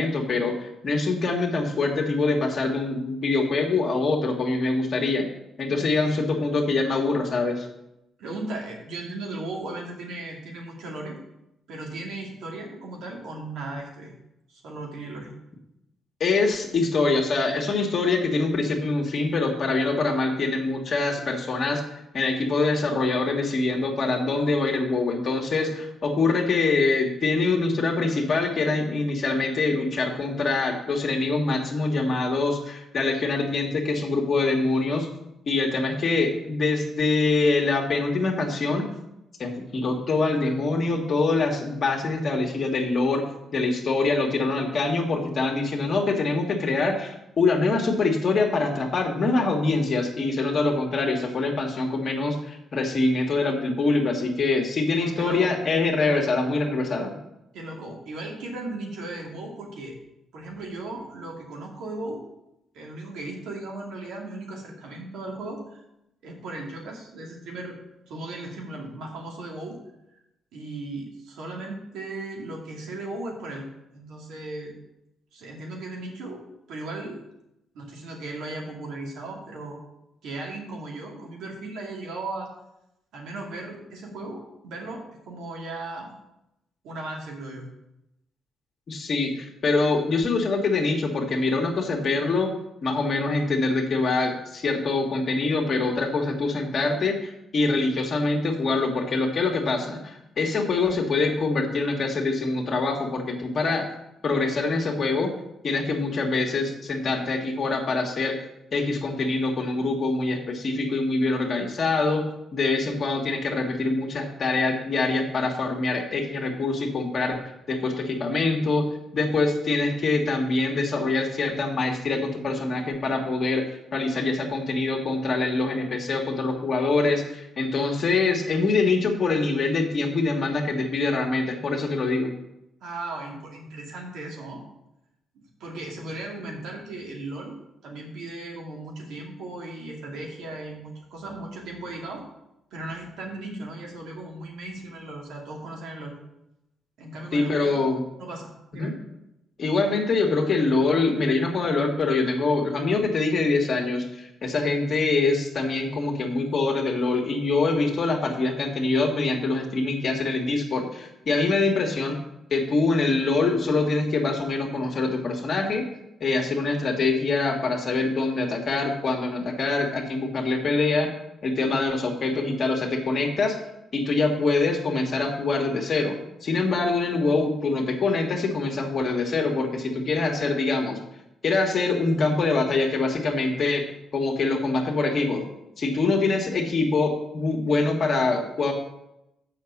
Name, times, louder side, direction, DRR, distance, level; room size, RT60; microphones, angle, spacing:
voice 1, 0.0-5.3 5.6-7.7 16.2-21.8 22.1-35.1 35.5-38.9 39.4-43.2 43.5-57.2 88.9-92.5 92.8-103.9 104.2-105.3 105.6-108.4 108.7-112.2 112.5-118.9 119.1-123.6 123.9-132.3 147.3-148.0 148.7-148.9 149.6-162.2 162.5-165.8 166.2-171.1 171.4-173.5 173.9-181.0 181.4-183.8 184.1-185.4 185.8-188.7, left 3 dB, 50° left, 0 dB, 1.6 m, -24 dB
voice 2, 5.7-6.2 8.2-11.2 11.7-14.1 14.5-15.3 55.0-55.5 57.5-60.0 60.3-62.2 62.7-65.8 66.2-67.8 68.1-69.8 70.5-73.7 73.9-74.7 75.3-76.4 76.7-77.2 77.7-79.8 80.2-82.5 83.1-86.1 86.8-87.6 132.8-134.6 135.6-142.2 142.7-146.1 147.0-147.8 148.2-149.0, right 2 dB, 85° right, 0 dB, 2.4 m, -36 dB
7.4 x 6.1 x 7.1 m, 0.87 s
cardioid pair, 90°, 0 cm